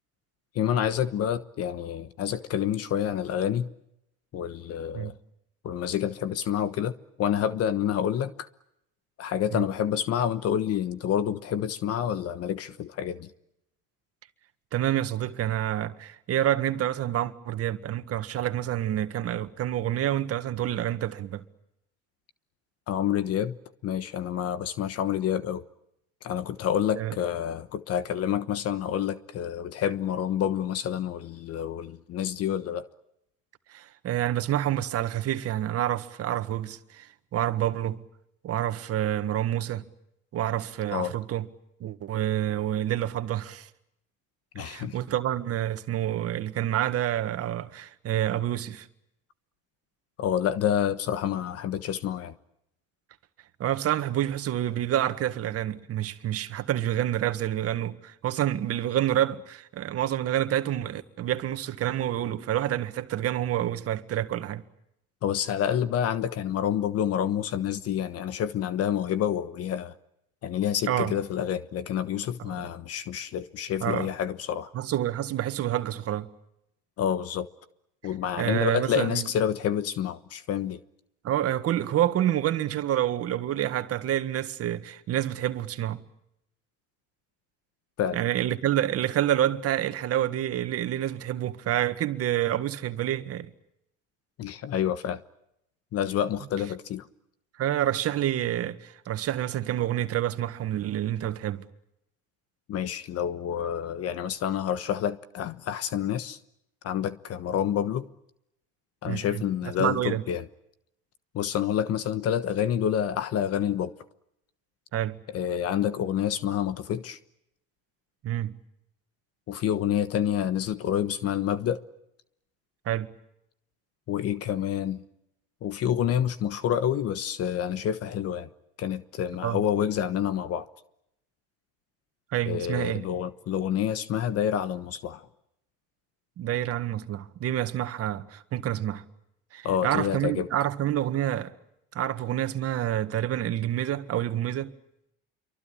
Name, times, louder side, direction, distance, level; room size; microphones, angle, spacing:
voice 1, 0.5-3.7 4.3-5.1 5.6-8.5 9.2-13.3 22.9-23.6 23.8-25.6 26.2-32.9 40.9-41.1 44.5-45.0 50.2-52.3 65.2-69.9 70.4-74.7 77.0-77.5 78.0-80.8 88.0-88.2 94.4-95.2 95.9-97.1 102.7-106.4 106.8-108.1 109.0-110.4 111.3-114.0 115.3-117.2 119.5-121.8 124.1-125.0 125.6-128.5 128.8-130.7 132.5-135.3 139.6-140.5, left 9 dB, 50° left, 1.2 m, -28 dB
voice 2, 14.7-21.4 27.0-27.2 33.7-38.0 38.4-39.8 40.3-41.5 41.8-43.7 44.6-48.9 53.6-64.6 70.9-71.1 72.6-72.7 73.8-74.1 74.7-76.3 78.4-79.3 81.2-86.0 88.1-93.5 97.6-101.7 109.0-109.4 109.8-110.2 114.9-115.2 118.2-118.5 122.9-123.1 129.4-129.6 132.3-133.0 136.4-139.0 139.5-141.5 141.9-144.7, right 12 dB, 50° right, 1.8 m, -28 dB
27.5 x 24.0 x 8.7 m
supercardioid pair, 105°, 32 cm